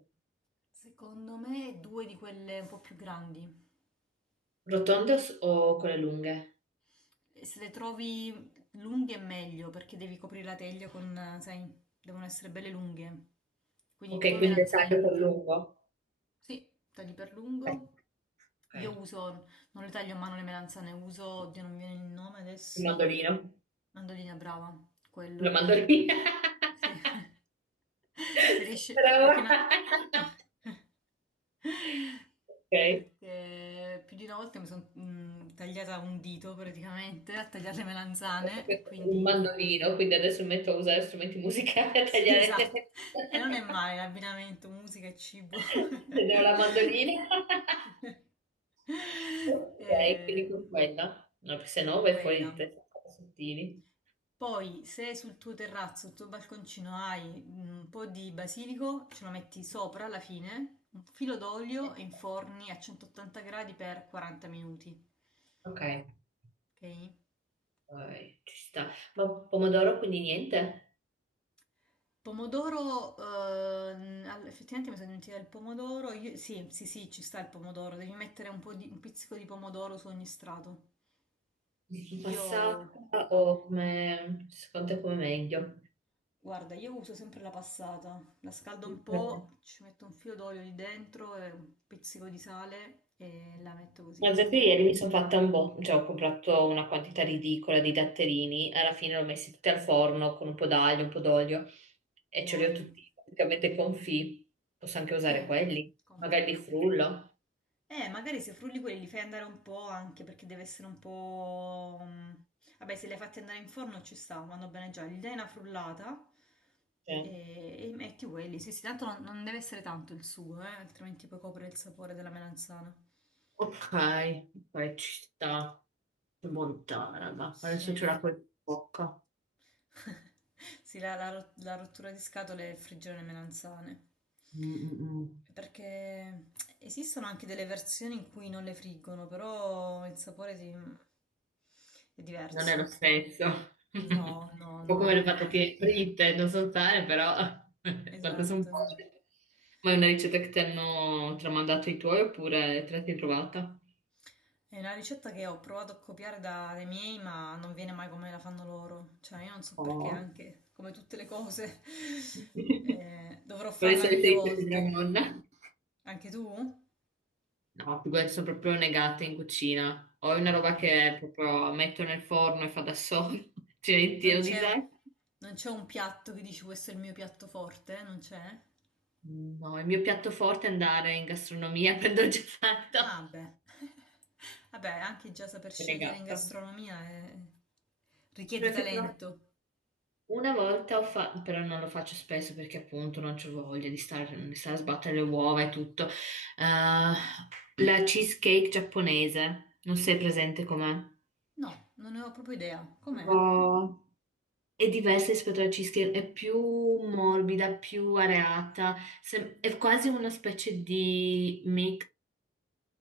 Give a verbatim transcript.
Secondo me due di quelle un po' più grandi. Rotonde o, s- o quelle lunghe? E se le trovi lunghe è meglio perché devi coprire la teglia con, eh, sai, devono essere belle lunghe. Quindi Ok, due quindi le taglio per melanzane. lungo? Sì, tagli per Ok. lungo. Io Ok. uso, non le taglio a mano le melanzane, uso, oddio non mi viene il nome Il adesso. mandolino? Mandolina brava, quello La è... mandolina? Sì. Si riesce... Brava. Perché una... Ok. Perché più di una volta mi sono tagliata un dito praticamente a tagliare le melanzane e Un quindi... mandolino, quindi adesso mi metto a usare strumenti musicali a Sì, tagliare. esatto. E non è male l'abbinamento musica e cibo. Prendevo la mandolina. Ok, quindi Eh, con quella. No, perché se no vai fuori di quella. testa sottili. Poi, se sul tuo terrazzo, sul tuo balconcino hai un po' di basilico, ce lo metti sopra alla fine, un filo d'olio e inforni a centottanta gradi per quaranta minuti. Ok, Ok? poi ci sta. Ma pomodoro quindi niente? Pomodoro, ehm, all- effettivamente mi sono dimenticata il pomodoro. Io- sì, sì, sì, ci sta il pomodoro. Devi mettere un po' di, un pizzico di pomodoro su ogni strato. Io, Passata o come, secondo te come meglio? guarda, io uso sempre la passata. La scaldo un po', ci metto un filo d'olio lì dentro e un pizzico di sale e la metto così. Ad esempio ieri mi sono fatta un po', cioè ho comprato una quantità ridicola di datterini, alla fine l'ho messi tutti al forno con un po' d'aglio, un po' d'olio e ce li ho Buoni. tutti praticamente confì. Posso anche usare Sì, quelli, magari li confì. frullo. Eh, magari se frulli quelli li fai andare un po' anche perché deve essere un po'... mm, vabbè, se li hai fatti andare in forno ci sta, vanno bene già. Gli dai una frullata Cioè, e, e metti quelli. Sì, sì, tanto non, non deve essere tanto il sugo, eh, altrimenti poi copre il sapore della melanzana. ok, ok, ci sta. Che bontà, raga. Adesso ce Sì. l'ha quel in bocca. Sì, la, la rot- la rottura di scatole è friggere le melanzane. Mm, mm, mm. Perché esistono anche delle versioni in cui non le friggono, però il sapore si- è Non è lo diverso. stesso. No, no, Un po' come le no. patatine fritte, non so fare, però quanto sono Esatto. buone. Ma è una ricetta che ti hanno tramandato i tuoi oppure te la sei trovata? È una ricetta che ho provato a copiare da- dai miei, ma non viene mai come la fanno loro. Cioè, io non so perché, Oh. anche come tutte le cose, eh, dovrò Quali farla sono le mille segreti della volte. nonna? Anche tu? No, più che sono proprio negate in cucina. O è una roba Mm. che proprio metto nel forno e fa da solo, cioè in Non tiro c'è disastro. non c'è un piatto che dici questo è il mio piatto forte? Non c'è? No, il mio piatto forte è andare in gastronomia, prendo già fatto. Ah, beh. Vabbè, anche già saper È scegliere in negata. gastronomia è... richiede Però effettivamente talento. una volta ho fatto, però non lo faccio spesso perché appunto non c'ho voglia di stare, di stare a sbattere le uova e tutto. Eh, la cheesecake giapponese, non sei presente com'è? No, non ne ho proprio idea. Com'è? Oh, è diversa rispetto alla cheesecake, è più morbida, più areata, sem- è quasi una specie di mix.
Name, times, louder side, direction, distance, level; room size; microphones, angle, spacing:
voice 1, 0.8-3.7 6.9-7.0 7.4-13.3 14.0-15.3 16.4-16.7 16.9-17.9 18.7-23.0 23.9-24.9 25.1-25.6 26.9-27.3 28.1-29.0 29.3-29.6 30.2-30.3 30.6-30.9 31.6-32.3 32.9-39.4 42.1-42.7 43.0-47.0 47.9-48.2 48.9-50.5 52.1-52.7 54.4-65.0 66.8-67.2 72.2-80.9 82.1-83.0 86.4-94.4 102.4-103.0 105.3-105.6 106.1-106.3 107.9-116.5 117.2-123.1 127.5-128.2 129.9-130.3 130.6-134.1 134.4-134.9 135.5-141.0 141.7-142.9 144.0-145.6 148.1-149.0 154.2-154.4 154.7-162.5 162.9-164.9 166.0-166.8 170.7-170.9 174.2-174.8 175.4-178.6 183.0-187.6 188.3-189.4 201.6-203.4, equal, 5° left, 0.6 m, -42 dB
voice 2, 4.7-6.5 14.1-15.7 17.7-17.8 18.7-18.9 22.8-23.5 25.4-27.2 28.3-28.7 29.0-30.3 31.8-32.1 32.7-33.0 39.0-42.7 43.1-43.4 45.5-47.9 49.1-52.5 53.2-53.8 65.6-66.1 67.9-70.8 81.9-85.8 88.8-89.4 94.2-101.9 102.3-102.9 103.4-104.4 104.8-105.8 106.2-107.3 117.1-117.4 123.6-125.8 126.4-128.4 128.7-129.2 134.5-135.3 142.5-144.3 144.9-149.1 149.8-153.8 159.8-160.2 162.3-163.0 163.8-165.4 167.8-173.5 173.8-174.8 179.2-183.1 185.8-186.5 188.6-189.1 190.3-201.1 203.2-204.0 204.8-212.0, right 2 dB, 40° right, 0.7 m, -29 dB
4.9 x 2.3 x 3.4 m
head